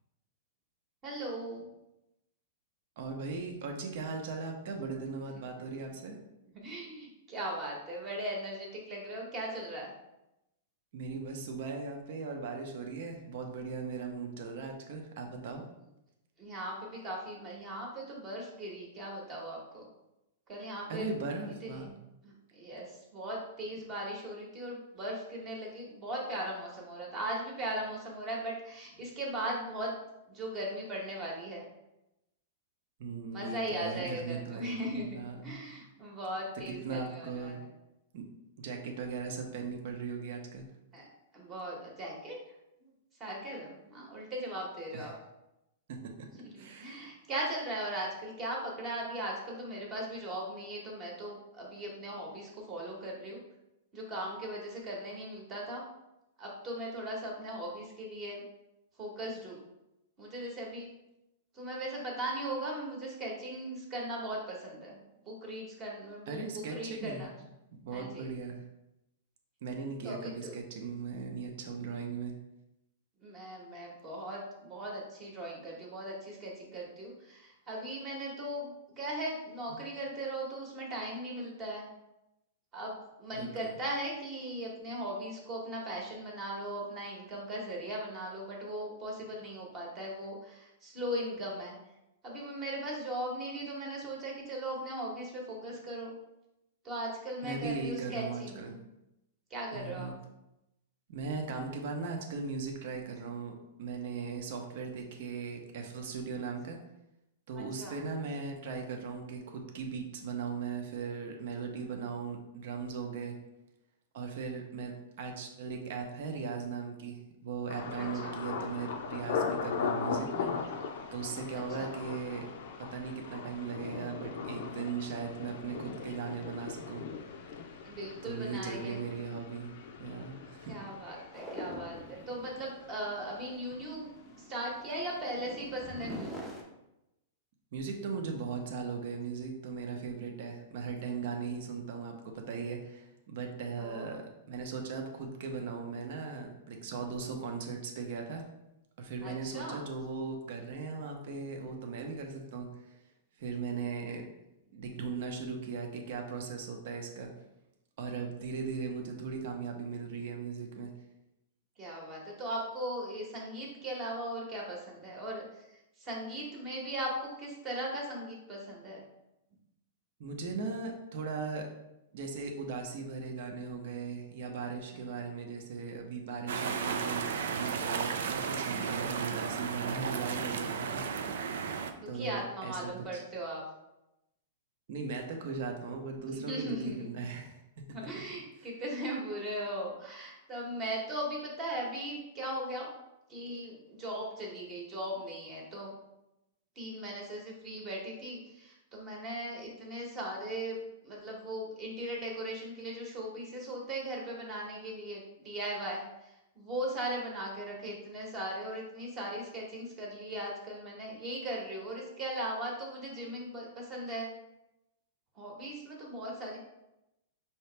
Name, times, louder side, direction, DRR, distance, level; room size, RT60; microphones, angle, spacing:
voice 1, 1.0-1.7 5.3-5.4 6.6-9.9 16.4-19.9 20.5-21.1 21.6-21.8 22.2-30.0 30.3-31.6 33.3-35.2 35.4-37.7 40.9-41.1 41.3-42.4 43.2-45.1 46.3-53.4 53.9-55.8 56.4-58.4 59.0-59.6 60.2-60.9 61.5-67.4 67.9-68.3 70.0-70.8 73.2-81.9 82.7-91.7 92.2-96.2 96.8-98.8 99.5-100.1 107.5-108.0 118.0-118.4 121.5-121.9 127.8-129.0 130.7-136.5 143.8-144.1 149.2-149.9 161.8-165.6 166.0-169.0 174.9-175.2 181.7-183.6 186.3-187.1 187.9-192.9 193.3-195.9 196.8-214.3 215.4-216.6, right 1 dB, 20° right, -2 dB, 1.1 m, -38 dB
voice 2, 3.0-6.2 10.9-15.6 20.9-21.9 33.0-35.6 36.5-37.6 38.1-38.3 38.6-40.6 44.9-45.2 45.9-46.3 46.6-47.1 66.3-67.3 67.8-68.6 69.6-72.3 79.7-79.9 83.3-83.8 97.4-98.8 99.7-100.1 101.1-106.8 107.5-113.4 114.1-120.7 121.1-122.5 122.8-127.0 128.2-129.7 130.0-130.8 131.1-131.2 137.7-148.4 149.0-153.0 153.4-154.3 154.7-157.3 158.0-160.9 170.2-171.7 172.1-181.5 182.1-183.2 184.9-187.5 188.6-188.7, right 5 dB, 55° right, 3 dB, 0.8 m, -38 dB
Thunder, 117.7-133.5 133.7-134.3 134.8-135.0, left 5 dB, 60° left, 0.5 m, -39 dB
sound 1, 131.3-136.6, equal, ahead, 0.6 m, -45 dB
sound 2, 176.5-181.9, right 6 dB, 80° right, 0.4 m, -34 dB
5.4 x 2.9 x 3.3 m, 0.89 s
supercardioid pair, 170°, 0 cm